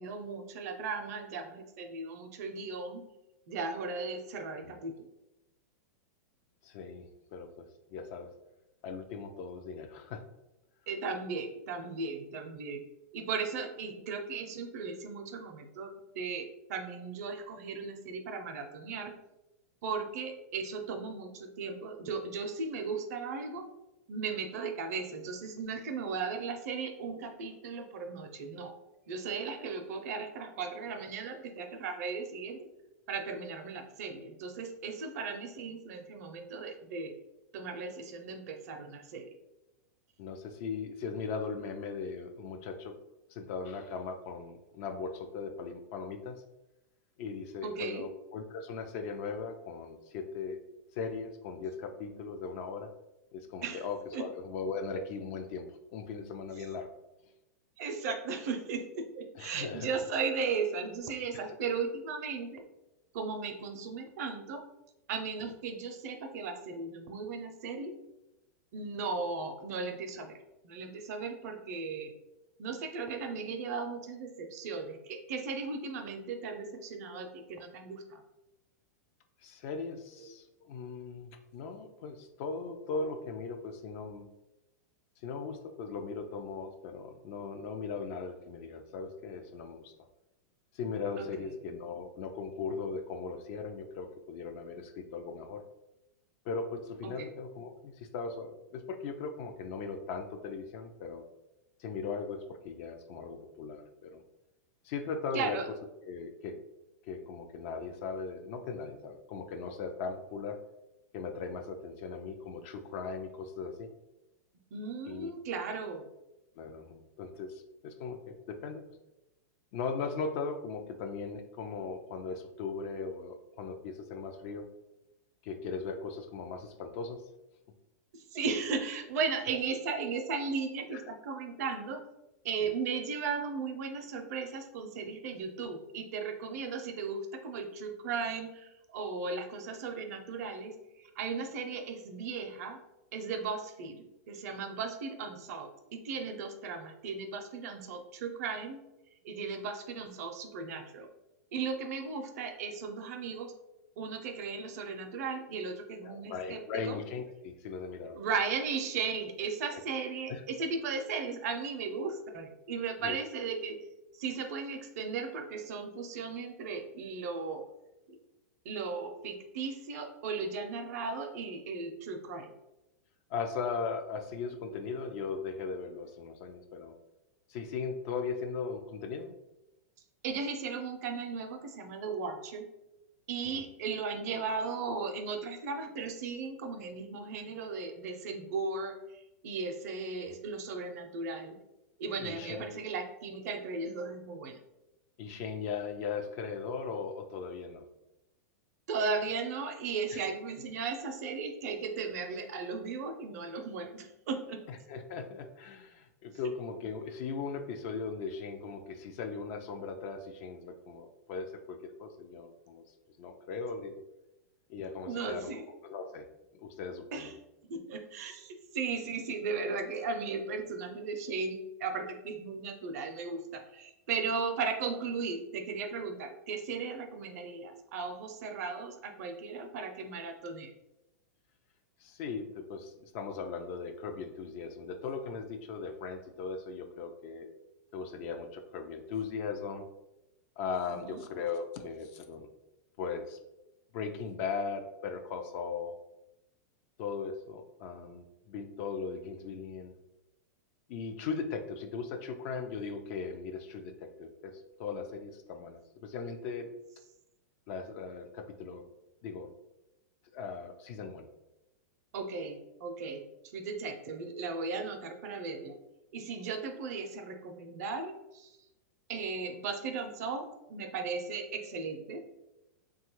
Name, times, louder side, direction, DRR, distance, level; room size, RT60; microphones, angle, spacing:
voice 1, 0.0-3.0 3.5-5.1 10.9-12.8 13.1-19.1 19.8-23.7 24.1-28.7 29.1-32.6 33.1-37.1 37.5-39.3 47.6-48.1 53.6-53.9 54.1-54.2 57.8-62.6 63.1-64.6 65.1-67.9 68.7-70.4 70.6-72.1 72.6-78.2 91.2-91.3 97.0-97.3 105.3-105.7 114.7-116.0 128.1-132.0 132.4-140.7 141.0-142.8 143.1-148.8 149.2-151.1 151.5-153.5 154.0-157.0 158.1-163.8 164.1-167.6 168.6-172.5 180.2-182.7 183.3-191.6 192.0-194.6 198.9-204.6 215.1-215.7 217.1-217.3 217.7-230.7 241.0-241.2 262.1-263.2 263.5-265.8 266.1-268.5 269.1-272.2, right 4 dB, 65° right, 6 dB, 0.5 m, -36 dB
voice 2, 6.6-7.6 7.9-8.3 8.8-10.2 40.2-42.9 43.3-46.4 47.2-50.6 50.9-52.9 53.3-56.9 59.4-60.0 61.3-61.4 65.4-65.5 79.4-84.3 85.2-89.9 90.7-95.6 96.4-101.2 101.8-104.2 104.8-105.6 106.1-106.6 107.0-110.6 111.1-113.9 115.1-115.3 116.6-118.8 119.7-124.7 125.4-127.2 130.9-131.0 132.6-132.7 156.0-158.2 159.7-159.8 160.3-160.4 163.0-163.2 173.3-176.9 177.5-179.3 183.4-183.7 190.3-190.4 192.2-192.8 195.2-197.8 200.1-200.2 204.7-212.8 213.2-214.0 214.7-215.5 215.8-216.3 216.5-217.3 232.0-237.5 237.9-239.8 240.6-242.5 243.0-243.4 243.9-245.9 247.0-249.9 250.9-256.7 257.7-258.8 259.2-259.5 260.3-261.3, left 5 dB, 50° left, 7 dB, 0.4 m, -38 dB
3.0 x 2.3 x 2.9 m, 0.94 s
hypercardioid pair, 120°, 9 cm